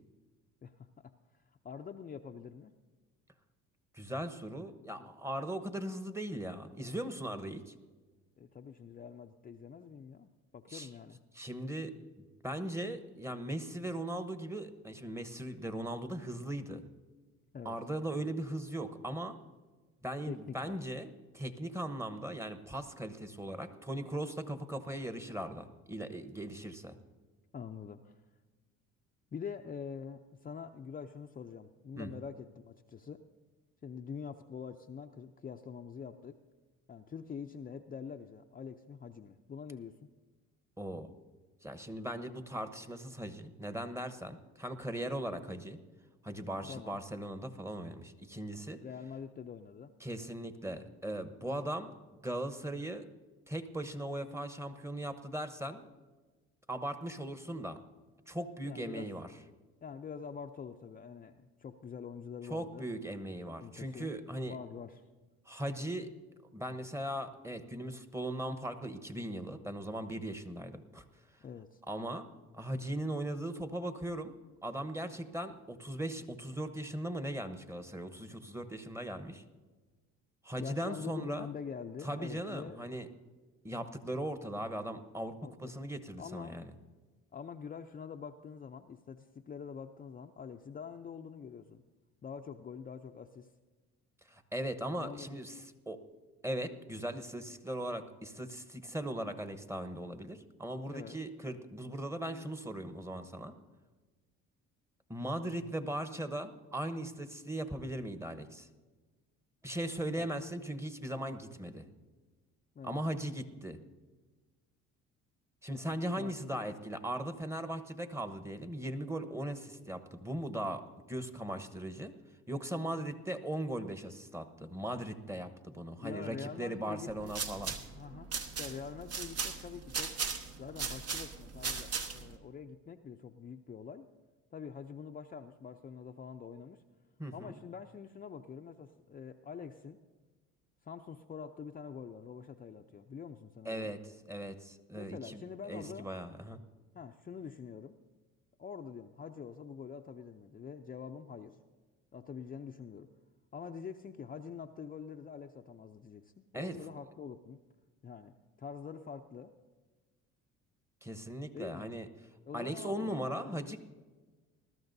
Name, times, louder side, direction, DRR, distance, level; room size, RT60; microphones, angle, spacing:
voice 1, 0.6-1.1 1.5-2.7 4.8-5.1 8.4-11.2 17.5-17.8 20.2-20.8 27.5-28.2 29.3-33.2 33.8-36.4 36.9-40.1 46.6-47.0 48.8-49.9 51.5-51.7 58.6-59.1 59.8-62.9 63.6-64.2 64.5-65.1 71.4-71.8 80.6-83.0 85.4-85.7 86.2-86.6 87.3-91.8 92.2-93.5 95.0-95.3 100.9-101.2 110.2-110.3 112.8-113.0 116.2-116.7 126.0-128.3 128.6-130.2 130.6-134.1 134.5-136.8 137.3-140.0 140.8-143.9 144.9-146.1 146.9-148.0 148.6-151.6 152.1-153.1 153.5-157.6 158.0-159.5 161.5-161.9 162.5-163.8, left 6 dB, 30° left, 4 dB, 0.5 m, -45 dB
voice 2, 3.9-7.7 10.7-10.9 11.3-16.8 17.6-19.4 20.0-26.9 32.0-32.1 40.8-41.1 41.6-45.8 46.2-48.8 50.0-51.9 52.2-53.1 53.5-55.8 56.7-57.8 58.3-59.3 62.5-64.6 65.5-66.1 66.5-71.0 71.9-72.3 72.5-74.3 74.6-79.4 80.4-81.5 82.0-83.1 83.6-86.7 94.3-96.0 96.4-103.5 105.1-108.7 109.6-111.9 112.8-113.8 115.6-120.8 121.1-122.1 122.5-127.7 137.2-137.5 143.6-145.4 145.7-146.6 156.5-156.8 161.0-162.1 162.5-163.8, right 1 dB, 10° right, 10 dB, 1.0 m, -39 dB
sound 1, 127.1-132.4, right 5 dB, 50° right, 1.3 m, -38 dB
20.0 x 12.5 x 2.7 m, 1.3 s
supercardioid pair, 70°, 32 cm